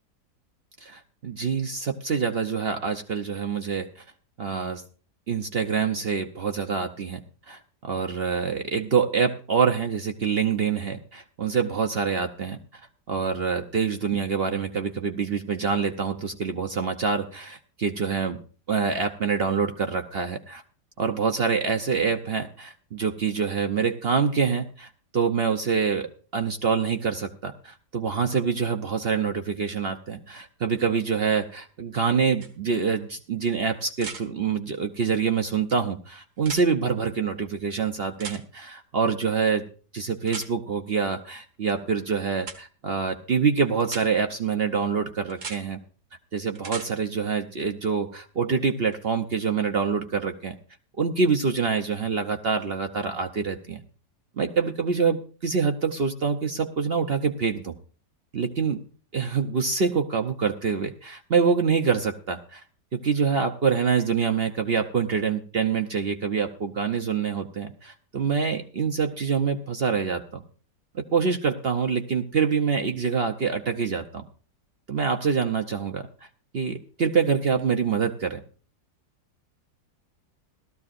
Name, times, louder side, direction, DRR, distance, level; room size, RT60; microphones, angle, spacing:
voice 1, 0.8-4.0 4.4-4.8 5.3-7.2 7.5-12.6 13.1-18.4 18.7-20.6 21.0-39.7 39.9-45.8 46.3-50.5 51.0-53.8 54.4-57.7 58.3-58.8 59.1-62.6 62.9-70.4 70.9-74.2 74.9-76.1 76.5-78.4, right 5 dB, 55° right, 6 dB, 0.7 m, -26 dB
sound 1, 32.4-32.5 34.0-34.2 36.4-36.7 38.2-38.4 40.3-40.5 42.4-42.6 43.8-44.1 45.3-45.6 46.6-46.9 48.9-49.0, right 4 dB, 75° right, 1.9 m, -36 dB
18.0 x 13.5 x 2.5 m, 0.39 s
omnidirectional pair, 1.7 m